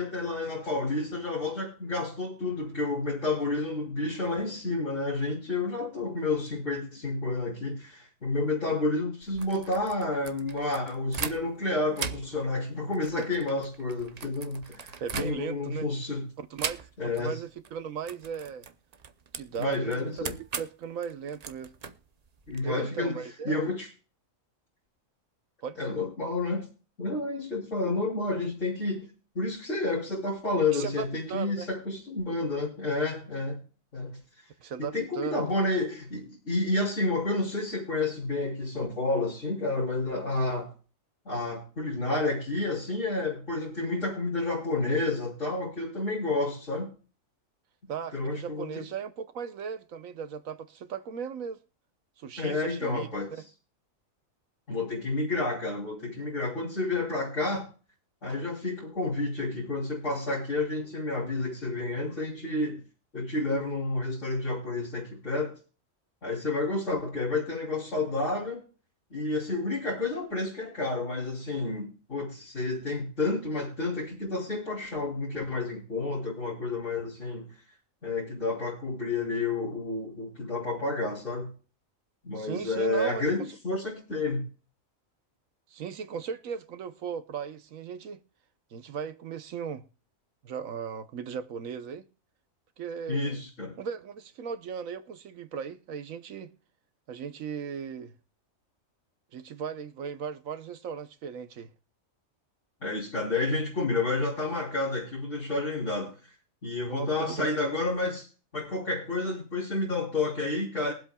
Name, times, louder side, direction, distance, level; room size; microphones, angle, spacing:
voice 1, 0.0-16.3 17.0-17.4 19.6-20.4 22.5-23.2 23.5-23.9 25.8-26.7 27.0-29.1 29.4-33.6 33.9-34.2 34.8-40.7 41.3-46.9 48.1-48.8 52.4-53.4 54.7-57.7 58.2-62.8 63.1-65.6 66.2-68.6 69.1-77.5 78.0-81.5 82.2-84.5 93.1-93.8 102.8-106.3 106.6-108.3 108.5-110.9, left 2 dB, 60° left, 3.8 m, -30 dB
sound 1, 9.2-11.7 11.9-15.7 16.6-17.3 17.5-17.7 18.0-22.6, right 6 dB, 40° right, 0.6 m, -39 dB
voice 2, 15.0-15.9 16.5-18.7 19.3-20.1 20.6-21.8 22.6-23.7 25.6-26.0 30.7-31.7 34.6-35.5 47.9-51.6 52.2-53.4 82.4-83.3 85.7-88.2 88.7-89.8 90.4-92.1 92.8-93.4 93.8-96.5 97.1-98.1 99.3-101.7 106.9-107.5, right 7 dB, 80° right, 1.3 m, -37 dB
22.5 x 8.0 x 2.3 m
omnidirectional pair, 1.4 m